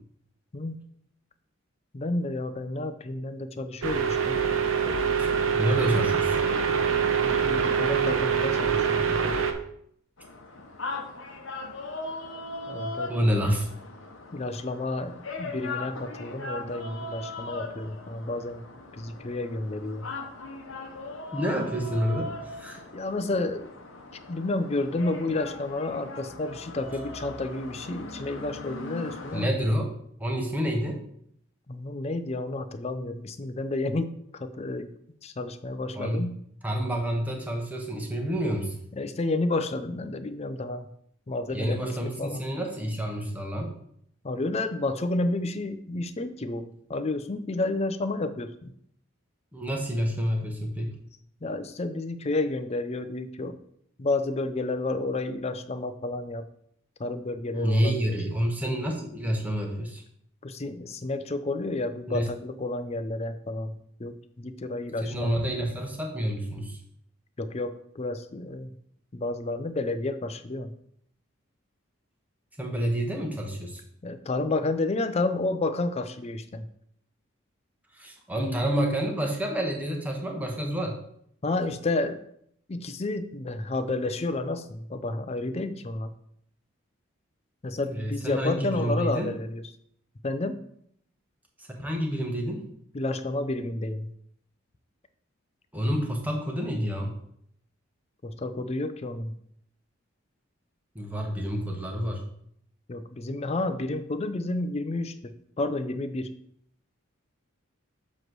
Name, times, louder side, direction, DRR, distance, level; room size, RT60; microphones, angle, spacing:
voice 1, 1.9-4.4 7.2-9.3 12.7-13.1 14.3-18.6 18.9-20.1 22.9-23.7 24.3-29.5 31.7-34.9 35.2-36.3 38.9-40.9 41.3-42.4 44.2-48.7 51.4-53.6 54.0-56.5 57.0-58.1 60.4-65.3 67.4-68.7 69.1-70.7 74.0-76.7 81.4-82.2 82.7-86.1 87.6-89.6 90.2-90.6 92.9-94.1 98.2-99.3 102.9-106.3, left 2 dB, 30° left, 10 dB, 0.5 m, -31 dB
sound 1, 3.8-9.5, right 6 dB, 80° right, 0.8 m, -24 dB
voice 2, 5.5-6.4 13.1-13.7 21.3-22.8 29.3-29.9 30.2-31.0 35.9-36.2 36.6-38.7 41.5-43.7 49.5-51.0 57.5-60.0 62.1-62.3 65.0-66.8 72.6-73.8 77.9-81.0 87.9-89.3 91.6-92.6 95.7-97.1 100.9-102.2, equal, 10° right, 1 dB, 1.1 m, -28 dB
sound 2, 10.2-29.5, left 2 dB, 70° left, 0.9 m, -39 dB
7.5 x 3.1 x 6.0 m, 0.69 s
head